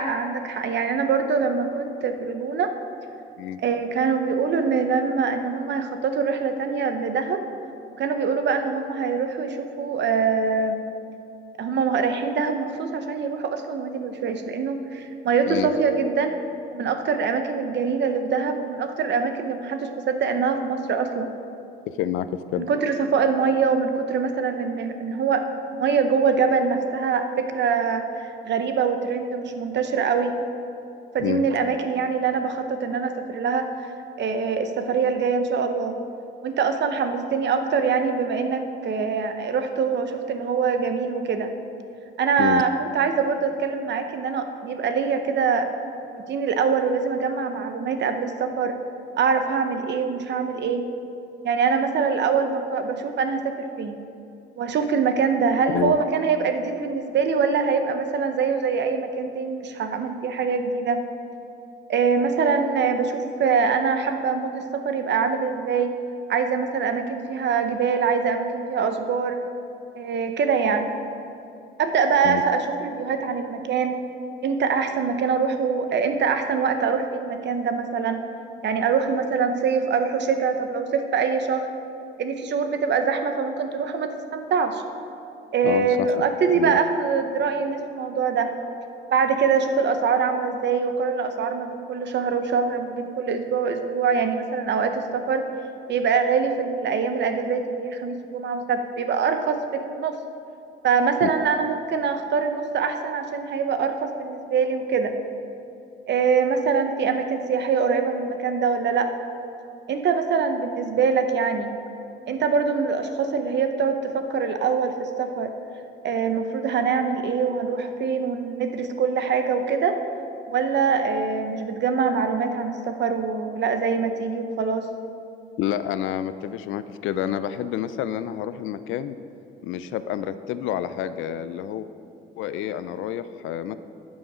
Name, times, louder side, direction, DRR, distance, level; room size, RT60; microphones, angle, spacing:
voice 1, 0.0-2.7 3.6-7.4 8.0-10.8 11.6-16.3 16.7-21.3 22.7-25.4 25.7-30.4 31.1-33.7 34.2-35.9 36.4-41.5 42.2-45.7 46.1-48.8 49.2-50.9 51.4-54.0 54.6-61.0 61.9-66.0 66.3-69.4 70.0-70.9 71.8-74.0 74.4-78.2 78.6-81.7 82.2-84.8 85.5-88.5 89.1-95.4 95.9-100.2 100.8-105.1 106.1-109.1 109.9-111.7 112.3-115.5 116.0-120.0 120.5-124.9, right 5 dB, 60° right, 7 dB, 0.8 m, -24 dB
voice 2, 21.9-22.7 31.2-31.4 42.4-42.6 55.7-56.0 72.2-72.4 85.6-86.1 86.5-86.8 101.2-101.3 125.6-129.2 129.6-131.9 132.4-133.8, left 11 dB, 85° left, 13 dB, 0.4 m, -28 dB
11.5 x 6.3 x 4.9 m, 2.6 s
cardioid pair, 90°, 20 cm